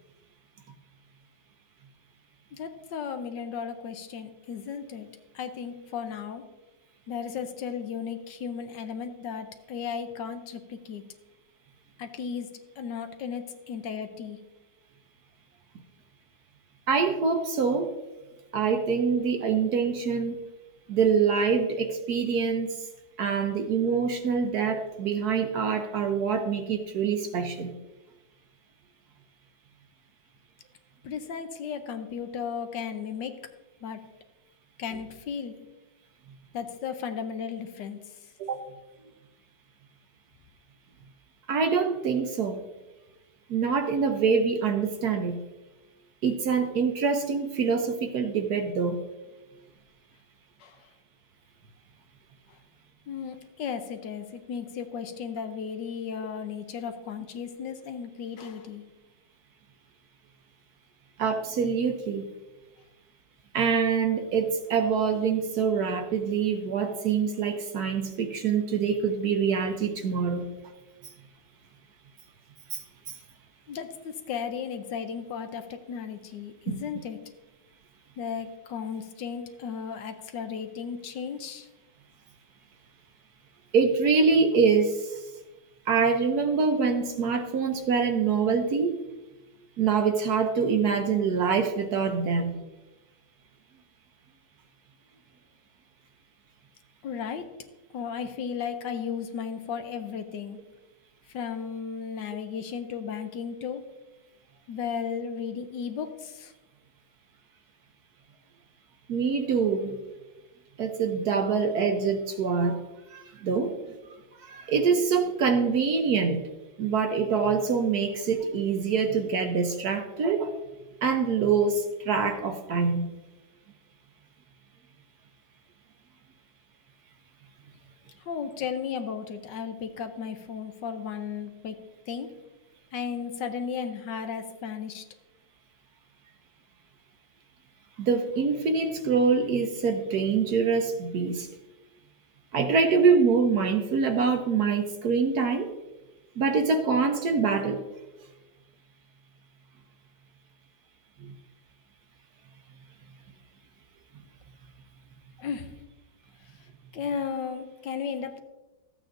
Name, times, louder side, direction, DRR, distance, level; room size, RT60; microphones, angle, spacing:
voice 1, 2.5-5.1 5.3-6.4 7.1-11.0 12.0-12.5 12.8-14.4 31.0-33.4 33.8-34.0 34.8-35.6 36.5-38.0 50.6-50.9 53.1-58.8 73.7-77.2 78.2-81.7 97.0-97.5 97.9-100.6 101.3-103.9 104.7-106.5 128.3-132.3 132.9-135.0 155.4-155.7 156.9-158.4, left 7 dB, 75° left, 7 dB, 1.3 m, -35 dB
voice 2, 16.9-17.9 18.5-20.4 20.9-22.8 23.2-27.7 38.4-38.6 41.5-42.6 43.5-45.4 46.2-49.0 61.2-62.2 63.5-70.5 72.7-73.2 76.7-76.8 83.7-85.2 85.9-88.9 89.8-92.6 109.1-109.9 110.8-112.8 113.1-113.8 114.4-116.4 116.8-120.6 121.0-123.0 138.0-141.5 142.5-145.7 146.4-147.8 151.2-151.3, right 5 dB, 65° right, 6 dB, 1.1 m, -25 dB
13.5 x 8.3 x 2.6 m, 1.1 s
omnidirectional pair, 2.0 m